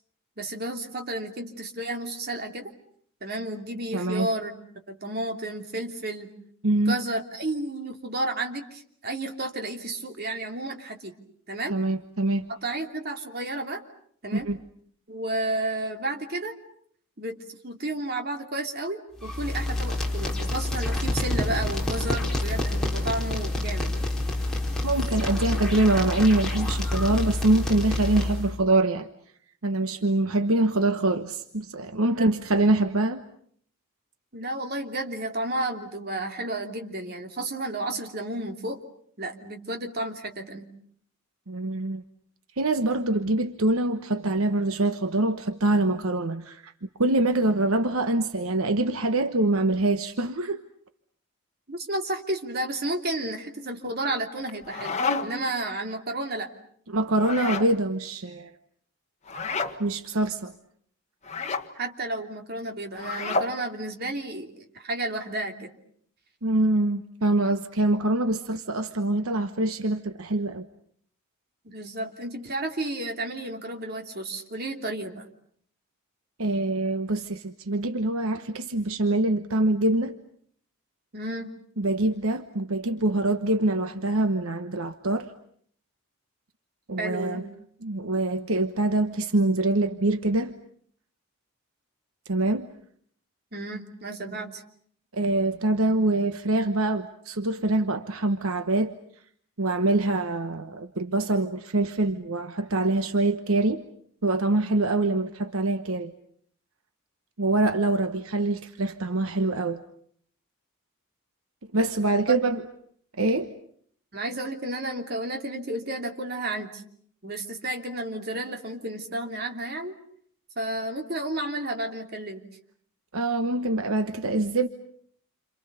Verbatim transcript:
بس بس يفضل انك انت تسلقيها نص سلقه كده. تمام. وتجيبي تمام. خيار، طماطم، فلفل، مم. جزر، اي خضار عندك، اي خضار تلاقيه في السوق يعني عموما هاتيه. تمام. تمام. تمام. قطعيه قطع صغيره بقى. تمام. مم. وبعد كده بتخلطيهم مع بعض كويس قوي، وكلي احلى طبق فول، خاصه لو فيه بسله بقى وجزر، بجد هيبقى طعمه جامد. ممكن اديها تجربة مع اني ما بحبش الخضار، بس ممكن ده خليني احب الخضار يعني. انا مش من محبين الخضار خالص، بس ممكن انت تخليني احبها. لا والله بجد هي طعمها بتبقى حلوة جدا يعني، خاصة لو عصرة ليمون من فوق، لا بتودي الطعم في حتة تانية. مم. في ناس برضو بتجيب التونة وتحط عليها برضو شوية خضار وتحطها على مكرونة. كل ما اجي اجربها انسى، يعني اجيب الحاجات وما اعملهاش فاهمة. بس ما انصحكش بده، بس ممكن حتة الخضار على التونة هيبقى حلو، انما على المكرونة لا. مكرونة بيضة، مش مش بصلصة. حتى لو مكرونة بيضاء، انا المكرونة بالنسبة لي حاجة لوحدها كده. امم فاهمة قصدك، هي المكرونة بالصلصة اصلا وهي طالعة فريش كده بتبقى حلوة قوي. بالظبط. انتي بتعرفي تعملي مكرونة بالوايت صوص؟ قولي لي الطريقة بقى. آه بصي يا ستي، بجيب اللي هو عارفة كيس البشاميل اللي بطعم الجبنة. امم. بجيب ده، وبجيب بهارات جبنة لوحدها من عند العطار. و حلو ده. وبتاع ده كيس موزاريلا كبير كده. تمام. امم ما سمعت. آه بتاع ده، وفراخ بقى، صدور فراخ بقطعها مكعبات، واعملها بالبصل والفلفل واحط عليها شوية كاري. بيبقى طعمها حلو قوي لما بتحط عليها كاري. وورق لورا بيخلي الفراخ طعمها حلو قوي. بس وبعد كده بقى ايه. انا عايزه اقولك ان انا المكونات اللي انت قلتيها ده كلها عندي، باستثناء الجبنه الموتزاريلا، فممكن نستغني عنها يعني. فممكن اقوم اعملها بعد ما اكلمك. اه ممكن بقى بعد كده الزبدة.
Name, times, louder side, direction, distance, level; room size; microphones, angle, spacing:
voice 1, 0.4-2.7 3.2-4.5 4.9-6.3 6.9-11.1 11.5-11.8 12.5-13.8 14.2-14.5 15.1-16.5 17.2-24.1 32.2-32.3 34.3-38.8 39.2-40.7 51.7-56.5 61.7-65.7 71.6-75.2 81.1-81.5 87.0-87.4 93.5-94.6 112.1-112.3 114.1-116.8 117.2-119.9 120.6-122.4, right 1 dB, 45° right, 2.9 m, -32 dB
voice 2, 3.9-4.3 6.6-7.0 11.7-12.5 14.3-14.6 24.8-29.1 29.6-33.2 41.5-42.0 42.6-46.7 47.0-50.6 56.9-58.5 59.8-60.5 66.4-70.7 76.4-80.2 81.8-85.3 86.9-87.4 87.8-90.6 92.3-92.7 95.1-98.9 99.6-103.8 104.2-106.1 107.4-109.8 111.7-112.6 113.2-113.5 123.1-124.7, right 2 dB, 75° right, 1.2 m, -24 dB
sound 1, 19.2-28.6, left 1 dB, 5° left, 4.4 m, -28 dB
sound 2, 54.4-55.5 57.1-57.7 59.3-59.8 61.2-61.7 62.9-63.6, left 4 dB, 30° left, 1.5 m, -29 dB
29.0 x 27.0 x 6.8 m
head